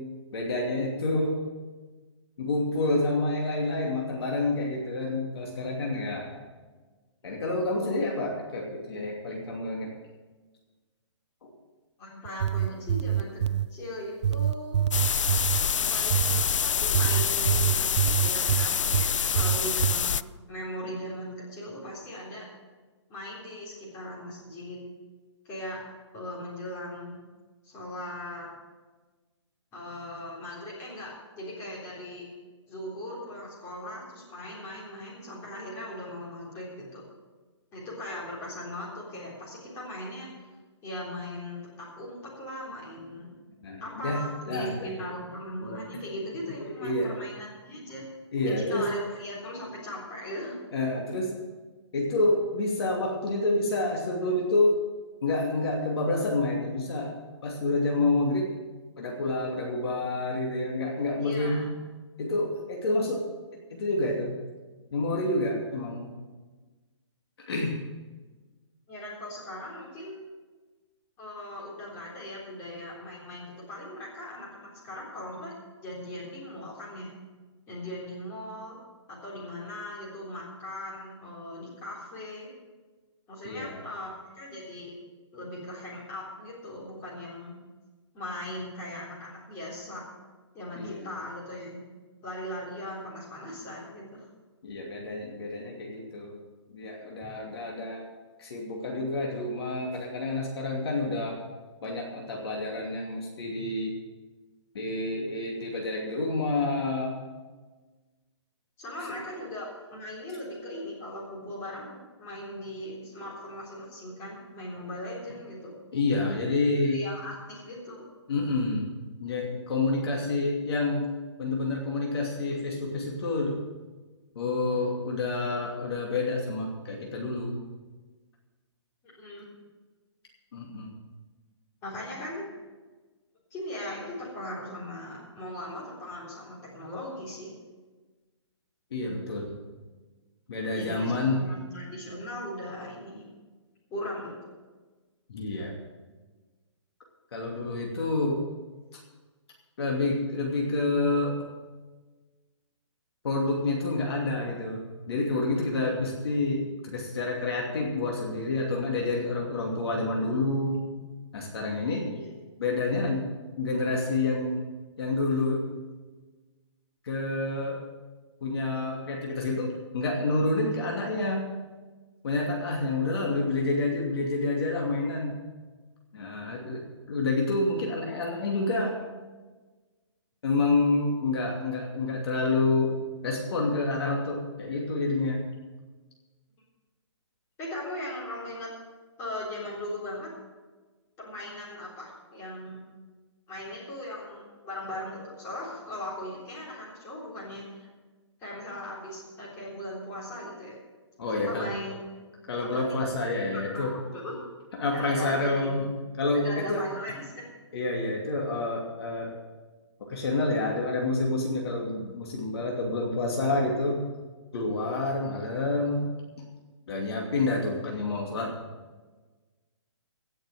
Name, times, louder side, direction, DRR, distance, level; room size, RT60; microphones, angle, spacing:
voice 1, 0.3-1.4 2.4-6.3 7.2-9.9 11.4-11.5 43.6-44.9 46.7-47.1 48.3-48.9 50.7-51.3 51.9-54.8 55.2-57.1 57.4-58.5 59.0-61.7 62.2-63.2 63.7-64.3 64.9-66.1 67.4-67.8 83.4-83.8 90.7-91.1 94.6-96.4 96.7-98.1 98.4-101.4 101.8-103.9 104.7-107.2 115.9-117.0 118.3-118.9 119.2-121.1 121.4-123.6 124.4-127.6 130.5-130.9 138.9-139.5 140.5-141.4 145.3-145.7 147.3-148.4 149.8-151.4 153.2-154.8 155.1-160.8 161.3-162.1 162.6-163.2 163.6-164.5 165.0-165.7 167.0-167.8 168.4-171.5 172.2-175.4 176.1-178.9 180.4-183.0 183.2-185.4 201.2-201.7 202.5-203.9 204.7-205.9 206.2-206.8 207.7-209.3 210.0-214.0 214.5-216.1 216.9-218.5, left 2 dB, 55° left, -1 dB, 2.6 m, -28 dB
voice 2, 12.0-13.4 13.7-14.8 15.7-20.1 20.5-22.5 23.1-24.8 25.4-25.8 26.1-27.2 27.6-28.5 29.7-32.2 32.7-37.0 37.7-40.3 40.8-43.3 43.8-48.1 48.5-50.6 61.2-61.7 68.9-70.2 71.2-75.5 75.8-77.1 77.7-78.8 79.1-82.5 83.3-84.9 85.3-87.5 88.1-90.0 90.5-91.8 92.2-94.2 108.8-115.7 116.9-118.1 129.2-129.5 131.8-132.5 133.5-137.5 140.7-143.3 143.9-144.4 162.1-162.4 172.9-173.1 187.6-188.7 189.2-190.3 191.2-192.8 193.5-197.9 198.4-200.8 201.4-202.2 202.6-203.0 203.5-204.5 204.9-205.8 206.4-207.5, left 1 dB, 15° left, -5 dB, 3.8 m, -39 dB
sound 1, 12.2-13.7 14.2-15.6 16.1-16.5 16.9-19.1 19.3-20.0, right 10 dB, 70° right, 0.4 m, -25 dB
Wind in the bamboo grove, 14.9-20.2, left 8 dB, 90° left, 0.4 m, -26 dB
16.5 x 6.5 x 7.6 m, 1.3 s
hypercardioid pair, 160°, 16 cm